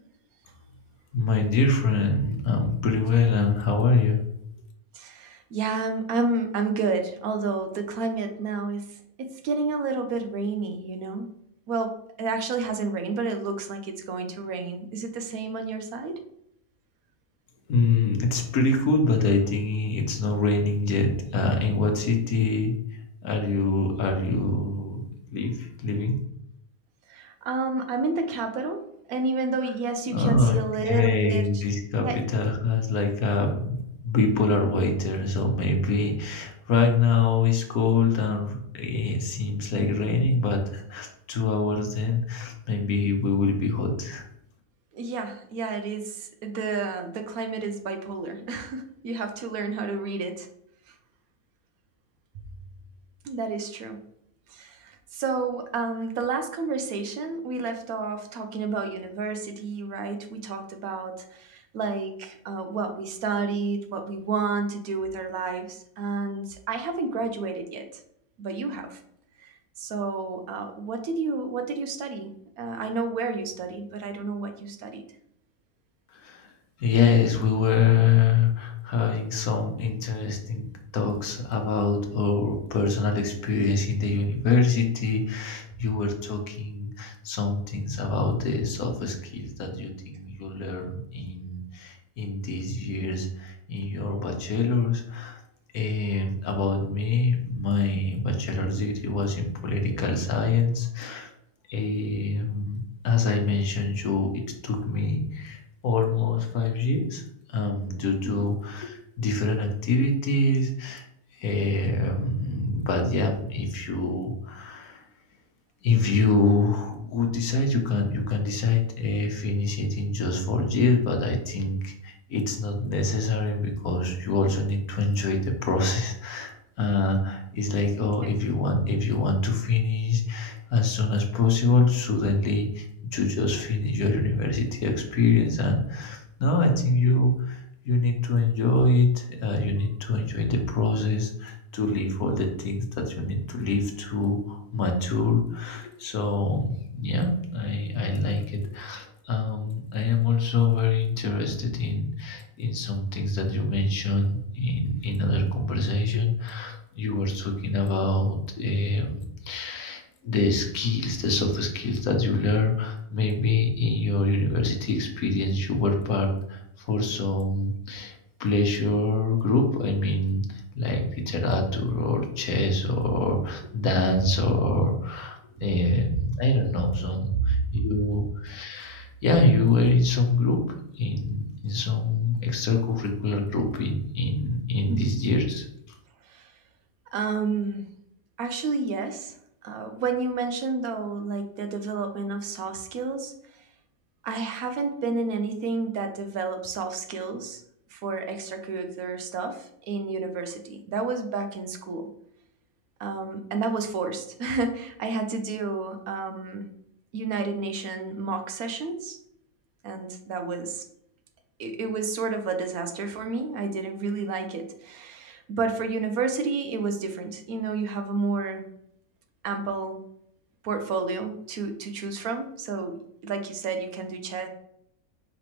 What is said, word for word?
My dear friend, I'm pretty well, and how are you? Yeah, I'm I'm I'm good. Although the climate now is it's getting a little bit rainy, you know? Well, it actually hasn't rained, but it looks like it's going to rain. Is it the same on your side? Mm, it's pretty cool, but I think it's not raining yet. Uh, in what city are you are you live living? Um, I'm in the capital, and even though yes, you can see a little Okay, bit. this Yeah, capital has like a bipolar weather, so maybe right now it's cold and it seems like raining, but two hours then maybe we will be hot. yeah, yeah. It is the the climate is bipolar. You have to learn how to read it. That is true. So, um, the last conversation we left off talking about university, right? We talked about like uh, what we studied, what we want to do with our lives, and I haven't graduated yet, but you have. So, uh, what did you what did you study? Uh, I know where you studied, but I don't know what you studied. Yes, we were having some interesting talks about our personal experience in the university. You were talking some things about the soft skills that you think you learn in in these years in your bachelor's. And about me, my bachelor's degree was in political science. Um, as I mentioned you, it took me almost five years um, due to different activities. Um, but yeah, if you if you would decide, you can you can decide uh, finish it in just four years. But I think it's not necessary because you also need to enjoy the process. Uh, it's like, oh, if you want if you want to finish as soon as possible, suddenly you just finish your university experience. And no, I think you you need to enjoy it. Uh, you need to enjoy the process to live all the things that you need to live to mature. So yeah, I I like it. Um, I am also very interested in in some things that you mentioned in in other conversation. You were talking about um, the skills, the soft skills that you learn. Maybe in your university experience, you were part for some pleasure group. I mean, like literature or chess or dance or uh, I don't know, some you yeah, you were in some group in in some extracurricular group in in in these years. Um, Actually, yes. Uh, when you mentioned though, like the development of soft skills, I haven't been in anything that develops soft skills for extracurricular stuff in university. That was back in school, um, and that was forced. I had to do um, United Nation mock sessions, and that was it, it was sort of a disaster for me. I didn't really like it, but for university, it was different. You know, you have a more ample portfolio to to choose from. So, like you said, you can do chat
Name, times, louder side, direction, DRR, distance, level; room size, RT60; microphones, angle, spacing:
voice 1, 1.1-4.2 17.7-22.8 23.2-26.2 30.1-44.2 76.1-76.4 76.8-80.7 80.9-95.4 95.7-101.3 101.7-107.2 107.5-111.0 111.4-115.0 115.8-132.9 133.1-180.6 180.9-185.6, left 3 dB, 75° left, 4 dB, 1.3 m, -25 dB
voice 2, 4.9-11.3 11.7-16.2 27.1-31.6 32.0-32.3 39.7-40.2 44.9-50.5 50.9-51.0 53.2-54.0 54.5-68.0 68.4-69.0 69.4-75.0 108.2-108.5 128.0-128.3 175.6-176.2 176.7-176.9 177.3-178.2 184.9-185.1 186.2-186.5 187.1-187.9 188.4-189.3 189.6-193.6 194.2-197.6 197.9-202.1 203.0-206.7 207.1-209.2 209.8-210.8 211.6-218.7 219.4-220.0 220.6-224.5, right 4 dB, 75° right, 7 dB, 1.0 m, -30 dB
5.0 x 3.2 x 3.0 m, 0.72 s
omnidirectional pair, 1.6 m